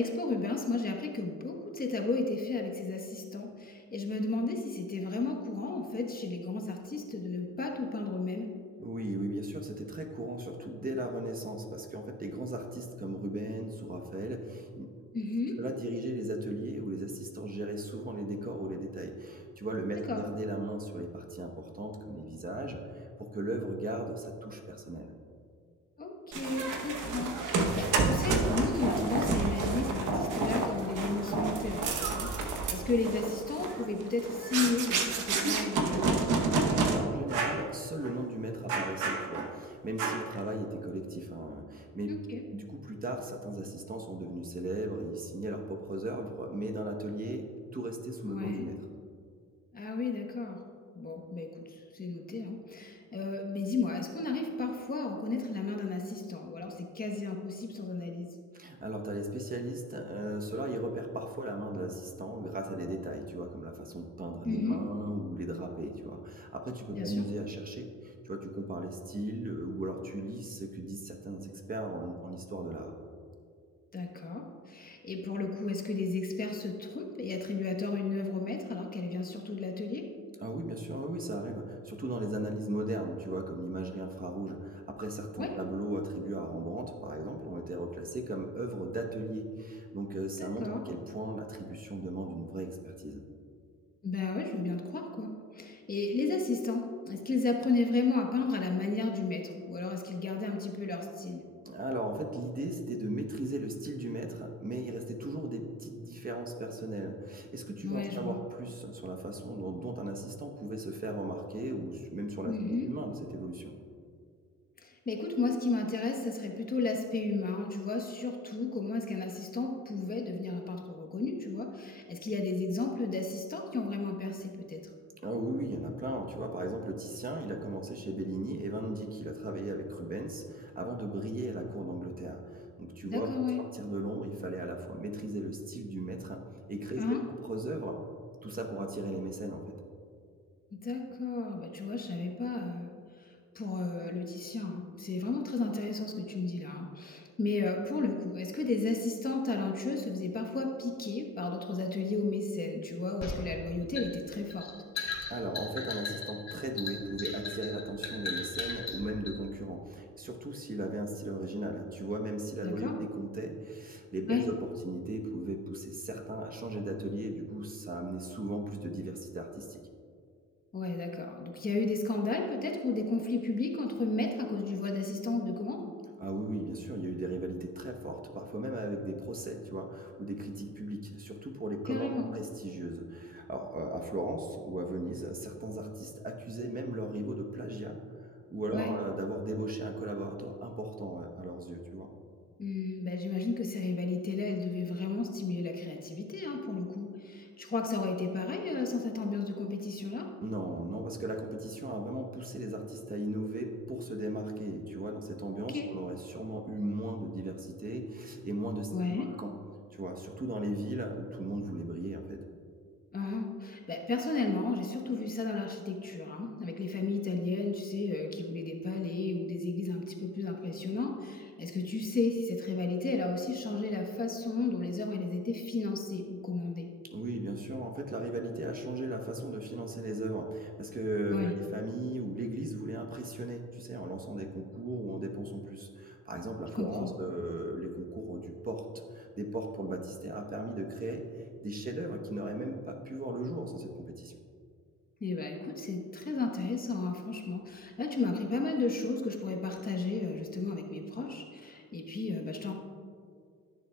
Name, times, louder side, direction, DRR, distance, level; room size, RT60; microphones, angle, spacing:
voice 1, 0.0-8.5 15.1-15.6 20.1-20.2 26.0-36.2 42.1-42.4 48.2-48.7 49.7-50.6 50.9-58.3 64.4-64.8 66.9-67.2 73.9-80.1 85.4-85.5 90.4-90.8 94.0-101.4 107.8-108.4 112.5-112.9 114.8-124.8 133.0-133.6 137.0-137.2 140.8-142.9 143.2-154.7 162.6-162.9 164.3-164.4 170.7-175.9 181.9-182.3 188.7-188.9 192.6-200.3 205.7-205.9 208.9-209.3 213.1-226.9 231.3-231.5 236.7-237.1 245.2-252.7, left 3 dB, 30° left, 2 dB, 1.1 m, -33 dB
voice 2, 8.8-14.9 15.6-25.1 36.8-42.2 42.5-48.7 58.5-72.9 80.4-93.2 101.6-113.7 125.2-136.4 136.7-137.0 137.4-138.0 138.4-139.6 155.3-169.8 176.2-188.0 188.5-192.1 200.4-209.5 209.9-212.4 227.1-238.8 239.1-241.2 241.6-243.9 244.2-244.3, right 1 dB, 30° right, 3 dB, 0.9 m, -37 dB
sound 1, 26.3-37.0 37.3-37.7 38.0-38.2 38.7-39.6 40.0-40.4, right 3 dB, 90° right, 1.0 m, -30 dB
sound 2, 153.2-159.4, left 4 dB, 60° left, 1.5 m, -37 dB
14.0 x 6.9 x 2.3 m, 2.1 s
cardioid pair, 90°, 30 cm